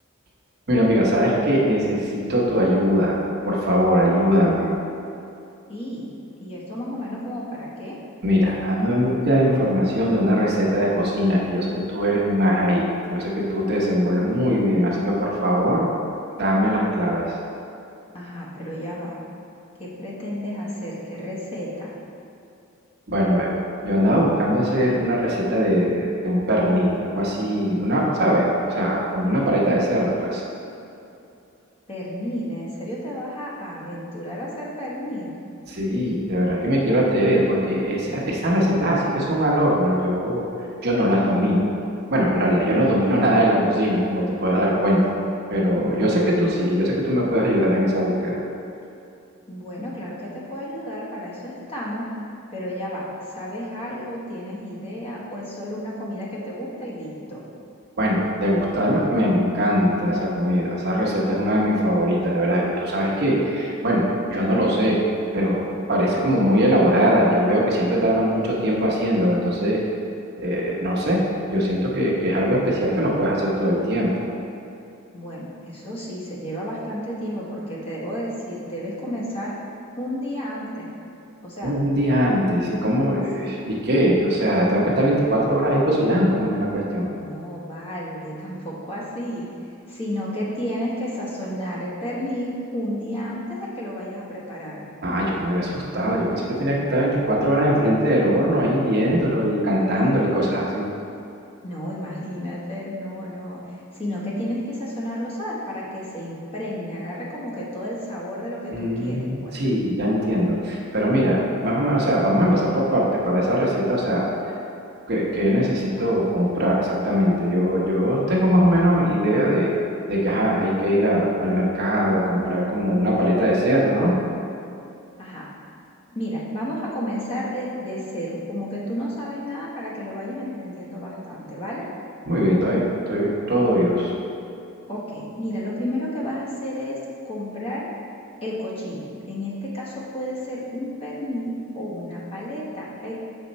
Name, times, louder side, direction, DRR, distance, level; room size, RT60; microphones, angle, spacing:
voice 1, 0.7-3.2 3.4-4.7 8.2-15.9 16.4-17.4 23.1-23.5 23.8-30.4 35.7-40.5 40.8-41.7 42.1-45.1 45.5-48.4 58.0-65.0 65.3-69.8 70.4-71.2 71.5-74.1 81.6-87.1 95.0-100.9 108.7-114.3 115.1-119.7 120.1-124.1 132.3-134.1, equal, 50° right, -3 dB, 0.9 m, -21 dB
voice 2, 5.7-6.0 6.4-7.9 18.1-19.2 19.8-21.9 31.9-35.4 45.7-46.1 49.5-52.1 52.5-57.4 75.1-79.5 79.9-80.9 81.4-81.7 87.0-89.5 89.9-94.9 101.6-109.6 125.2-125.5 126.1-131.9 134.9-137.0 137.2-137.9 138.4-143.2, equal, 25° left, -6 dB, 1.1 m, -32 dB
6.4 x 4.2 x 4.1 m, 2.7 s
head